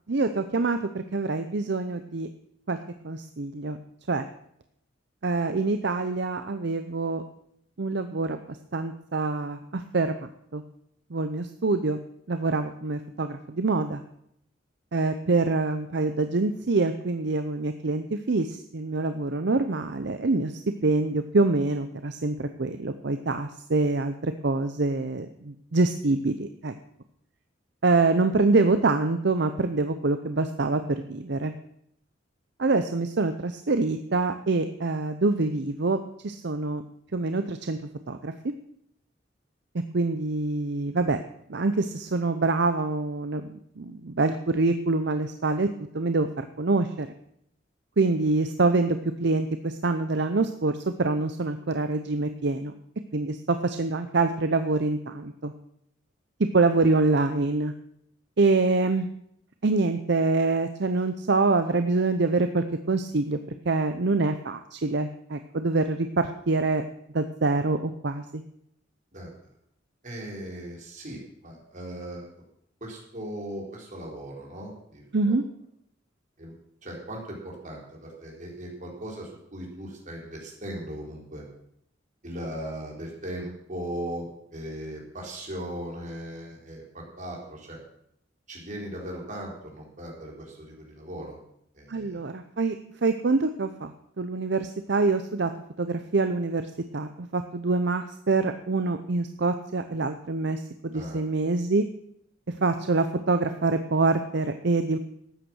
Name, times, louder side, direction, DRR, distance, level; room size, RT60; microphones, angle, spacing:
voice 1, 0.1-2.3 2.7-2.8 3.0-3.8 4.1-4.3 5.2-7.2 7.8-10.6 11.1-12.0 12.3-14.0 14.9-26.7 27.8-31.5 32.6-36.0 36.2-36.8 37.1-37.8 38.1-38.3 39.9-41.2 41.5-45.7 45.9-47.1 48.0-50.7 51.0-52.7 53.1-55.5 56.5-57.7 58.4-59.1 59.6-63.4 63.6-66.8 67.1-68.4 75.1-75.4 91.9-92.8 93.0-95.5 95.8-101.8 102.6-105.0, right 3 dB, 65° right, 9 dB, 0.7 m, -25 dB
voice 2, 70.0-72.3 72.8-75.4 76.4-76.5 76.8-81.4 82.2-87.8 88.5-91.4 91.7-92.2 100.9-101.2, right 1 dB, 45° right, -2 dB, 4.4 m, -38 dB
13.5 x 9.1 x 6.4 m, 0.73 s
head